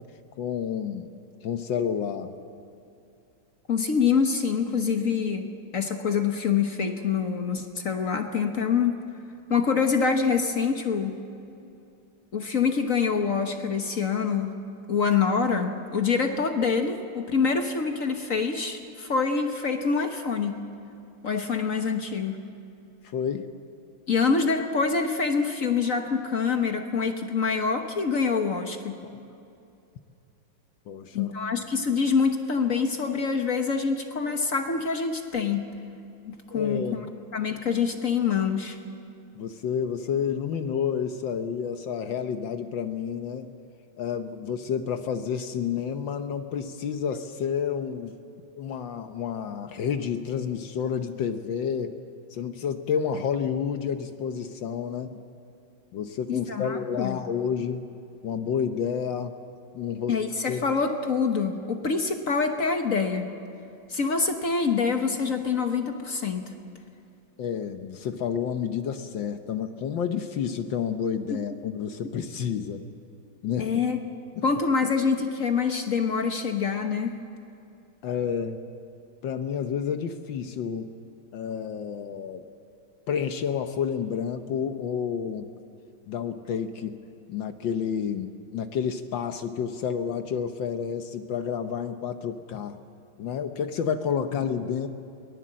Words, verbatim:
com, com celular. Conseguimos, sim. Inclusive, essa coisa do filme feito no, no celular tem até um, uma curiosidade recente. O, o filme que ganhou o Oscar esse ano, o Anora, o diretor dele, o primeiro filme que ele fez foi feito no iPhone, o iPhone mais antigo. Foi? E anos depois ele fez um filme já com câmera, com uma equipe maior, que ganhou o Oscar. Poxa. Então, acho que isso diz muito também sobre, às vezes, a gente começar com o que a gente tem, com, com o É, equipamento que a gente tem em mãos. você, você iluminou isso aí, essa realidade para mim, né? É, você, para fazer cinema, não precisa ser um- uma, uma rede transmissora de T V, você não precisa ter uma Hollywood à disposição, né? Você com o Exato. celular hoje, uma boa ideia, um E aí você roteiro. falou tudo. O principal é ter a ideia. Se você tem a ideia, você já tem noventa por cento. Você falou a medida certa, mas como é difícil ter uma boa ideia quando você precisa, né? Quanto mais a gente quer, mais demora a chegar, né? Para mim, às vezes é difícil preencher uma folha em branco ou dar o take naquele, naquele espaço que o celular te oferece para gravar em quatro K, né? O que é que você vai colocar ali dentro?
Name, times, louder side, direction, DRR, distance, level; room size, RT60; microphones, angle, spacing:
voice 1, 0.4-1.1 1.4-2.3 23.1-23.5 29.0-29.2 30.9-31.4 36.5-37.0 39.3-43.5 44.0-48.2 48.5-52.0 52.3-55.2 55.9-57.9 58.2-59.4 59.7-60.2 60.5-60.7 67.4-72.9 73.4-73.8 74.4-74.5 78.0-78.6 79.2-80.9 81.3-82.5 83.1-85.5 86.1-87.0 87.3-92.8 93.2-94.9, left 7 dB, 65° left, 8 dB, 1.5 m, -30 dB
voice 2, 3.7-9.0 9.5-11.2 12.3-14.5 14.9-20.6 21.2-22.4 24.1-29.0 31.1-35.6 36.2-37.0 37.3-38.8 56.3-57.2 60.1-63.3 63.9-66.5 71.3-71.4 73.6-74.0 74.4-77.2, left 5 dB, 45° left, 5 dB, 1.3 m, -25 dB
23.0 x 19.0 x 7.6 m, 2.6 s
omnidirectional pair, 2.3 m